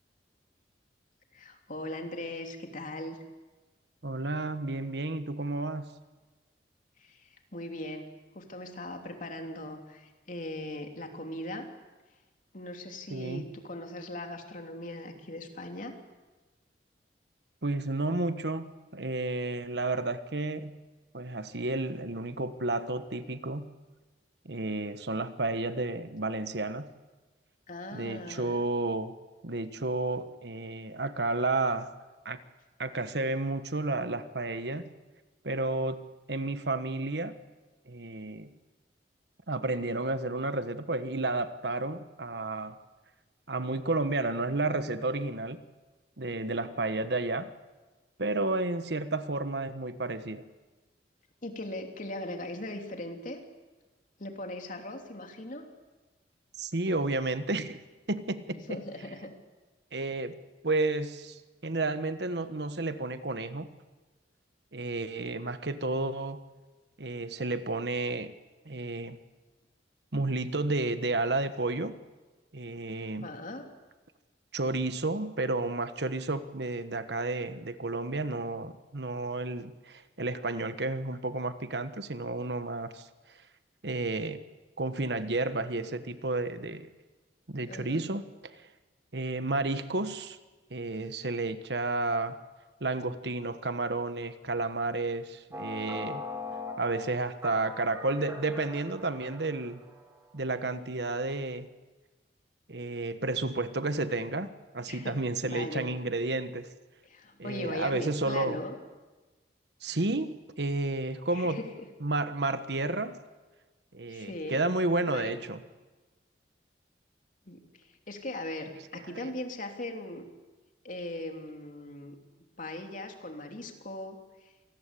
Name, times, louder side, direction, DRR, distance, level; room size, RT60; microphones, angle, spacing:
voice 1, 1.3-3.2 7.0-8.1 8.3-11.7 12.5-15.9 27.7-28.6 51.4-53.4 54.2-55.7 58.5-59.3 73.2-73.7 87.7-88.0 104.9-105.8 107.0-108.8 111.3-111.7 114.1-114.6 115.1-115.4 117.5-117.6 118.1-120.3 120.8-122.2 122.6-124.2, left 1 dB, 50° left, 3 dB, 3.2 m, -39 dB
voice 2, 4.0-5.9 13.1-13.5 17.6-20.8 21.1-23.7 24.4-26.9 27.9-29.1 29.4-31.9 32.2-32.4 32.8-34.9 35.4-36.0 36.3-37.4 37.9-38.5 39.5-42.8 43.5-45.6 46.2-47.5 48.2-50.5 56.6-57.8 58.1-58.8 59.9-60.3 60.6-63.7 64.7-66.4 67.0-68.3 68.6-69.2 70.1-72.0 72.5-73.3 74.5-83.1 83.8-84.4 84.8-86.9 87.5-88.6 89.1-90.4 90.7-92.4 92.8-96.2 96.8-99.8 100.3-101.7 102.7-106.7 107.4-108.6 109.8-111.6 112.0-113.2 113.9-115.6, right 2 dB, 70° right, 11 dB, 1.3 m, -31 dB
sound 1, 95.5-100.0, left 2 dB, 15° right, 3.7 m, -41 dB
27.5 x 19.5 x 8.4 m, 1.2 s
head